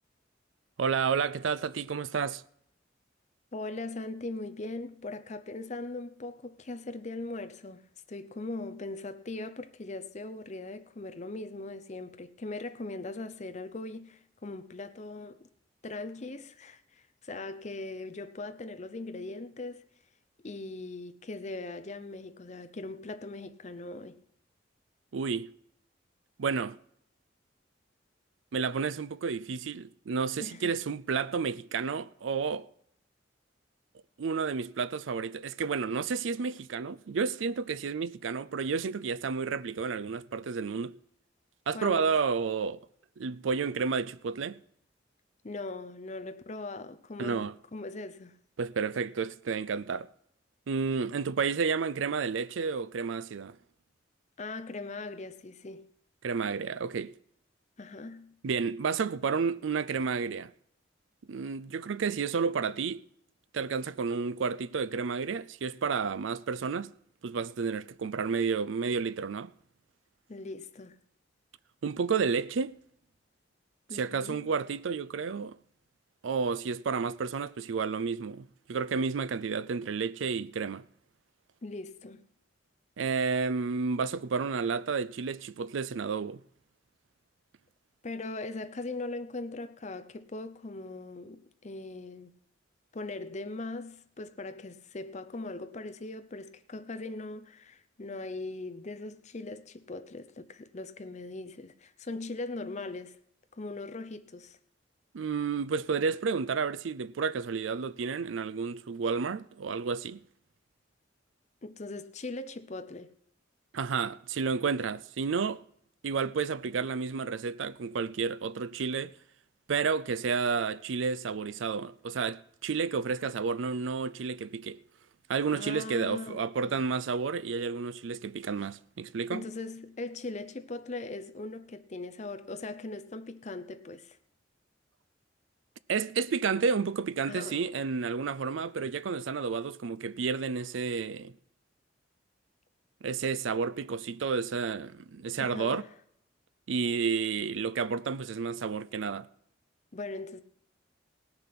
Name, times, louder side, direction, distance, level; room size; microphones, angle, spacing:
voice 1, 0.8-2.4 25.1-25.5 26.4-26.8 28.5-32.7 34.2-41.0 41.7-42.8 43.2-44.6 47.2-47.5 48.6-50.1 50.7-53.6 56.2-57.1 58.4-60.5 61.3-63.0 63.5-66.9 67.2-69.5 71.8-72.8 73.9-75.6 76.2-80.8 83.0-86.4 105.1-110.2 113.7-115.6 116.0-119.1 119.7-124.8 125.3-129.4 135.9-141.3 143.0-145.8 146.7-149.3, right 5 dB, 90° right, 0.5 m, -31 dB
voice 2, 3.5-7.8 8.1-15.5 15.8-19.8 20.4-24.2 30.4-30.8 41.7-42.1 45.4-48.4 54.4-55.9 57.8-58.3 70.3-71.0 73.9-74.5 81.6-82.2 88.0-92.4 92.9-103.2 103.5-104.6 111.6-113.1 125.5-126.8 129.3-134.2 137.3-137.6 145.4-145.9 149.9-150.4, left 2 dB, 40° left, 0.7 m, -40 dB
17.5 x 6.8 x 6.0 m
head